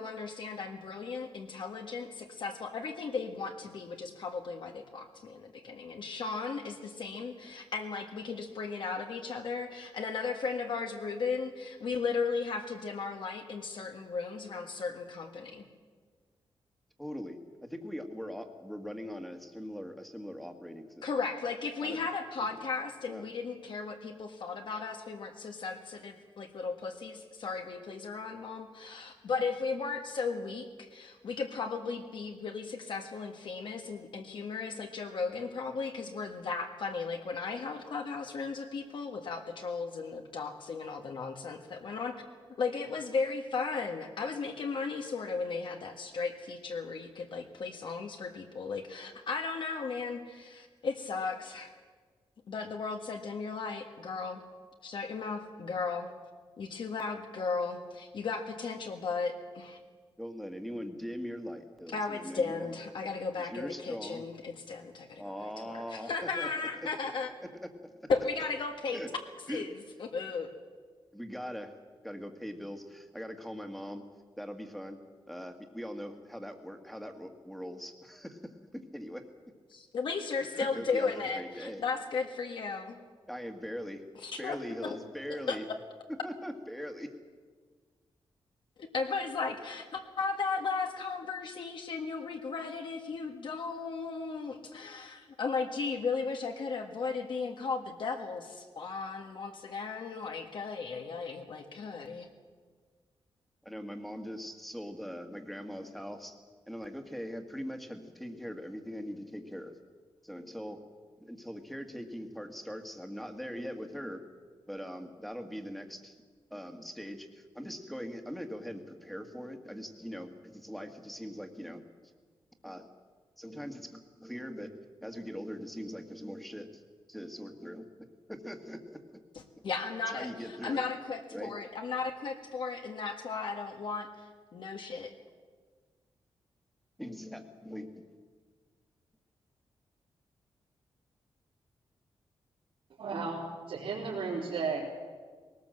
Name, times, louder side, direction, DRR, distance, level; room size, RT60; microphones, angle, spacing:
voice 1, 0.0-15.7 21.0-42.2 42.6-51.7 52.5-54.4 54.8-56.1 56.6-59.8 61.9-65.2 65.9-67.3 68.1-69.0 69.5-69.7 70.0-70.5 79.7-83.0 84.2-84.6 84.8-85.0 85.5-85.6 88.8-102.3 129.6-134.1 134.5-135.1, left 4 dB, 60° left, 4 dB, 1.6 m, -35 dB
voice 2, 17.0-21.1 21.8-22.0 22.4-22.5 22.8-23.3 60.2-62.8 63.4-64.3 65.2-66.5 67.8-68.1 68.9-69.1 69.5-69.6 71.1-71.8 72.0-74.0 74.4-75.0 75.3-79.2 80.5-81.8 83.3-84.0 84.4-85.7 86.2-87.1 103.6-106.4 106.7-109.8 110.2-110.8 111.2-114.3 114.7-116.2 116.5-121.9 122.6-122.9 123.4-129.4 130.1-130.8 131.3-131.6 137.0-138.1, equal, ahead, 6 dB, 1.7 m, -41 dB
voice 3, 143.0-144.8, right 4 dB, 70° right, -6 dB, 3.9 m, -34 dB
21.0 x 18.5 x 7.7 m, 1.5 s
wide cardioid pair, 170°, 9 cm